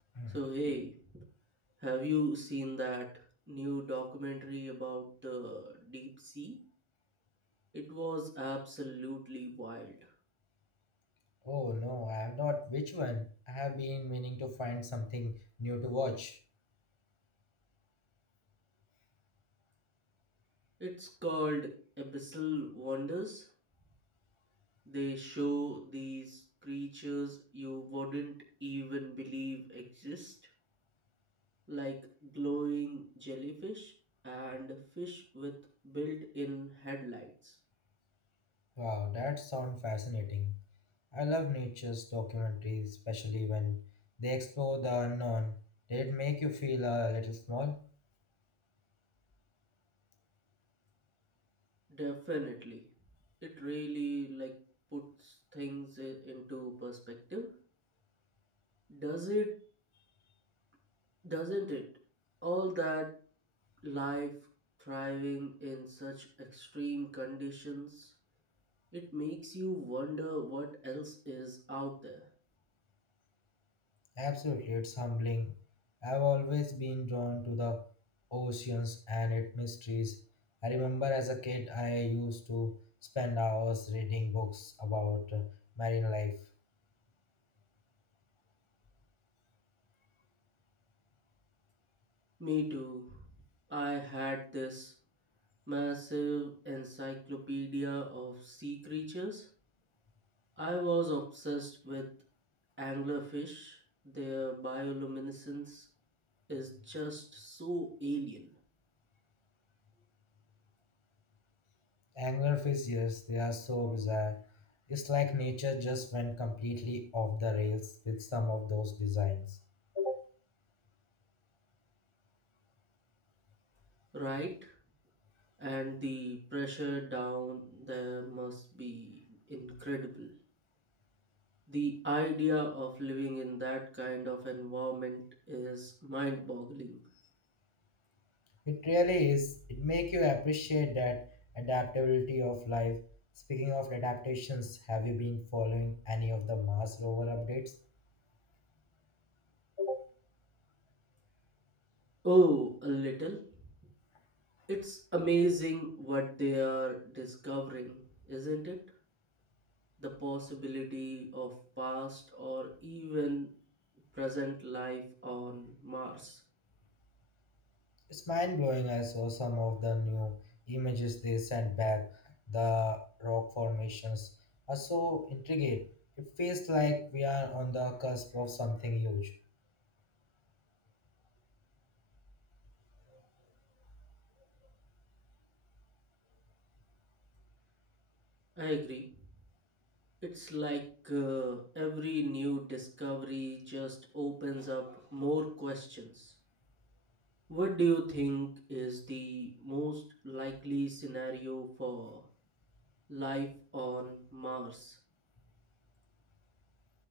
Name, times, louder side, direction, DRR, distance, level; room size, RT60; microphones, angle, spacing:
voice 1, 0.3-1.2 1.8-6.6 7.7-10.0 20.8-23.4 24.9-28.3 28.6-30.4 31.7-33.9 34.2-35.5 35.8-37.5 51.9-52.8 53.4-54.6 54.9-57.5 58.9-59.5 61.2-61.9 62.4-63.1 63.8-64.3 64.8-68.1 68.9-72.2 92.4-93.2 93.7-94.9 95.7-99.5 100.6-102.1 102.8-103.8 104.0-105.9 106.5-108.5 124.1-124.7 125.6-129.2 129.5-130.3 131.7-137.0 152.2-153.4 154.7-158.0 158.3-158.8 160.0-163.5 164.1-166.4 188.6-189.1 190.2-196.3 197.5-202.2 203.1-205.0, right 1 dB, 10° right, -2 dB, 2.6 m, -37 dB
voice 2, 11.4-15.3 15.6-16.4 38.8-40.5 41.1-43.8 44.2-45.5 45.9-47.8 74.2-75.5 76.0-77.8 78.3-80.2 80.6-82.7 83.2-85.5 85.8-86.3 112.2-114.4 114.9-119.6 119.9-120.2 138.7-141.3 141.5-143.0 143.5-147.7 149.8-150.0 168.1-170.4 170.7-172.1 172.5-174.3 174.7-175.8 176.2-179.3, left 3 dB, 30° left, 7 dB, 0.8 m, -33 dB
13.0 x 7.3 x 3.4 m, 0.40 s
omnidirectional pair, 1.1 m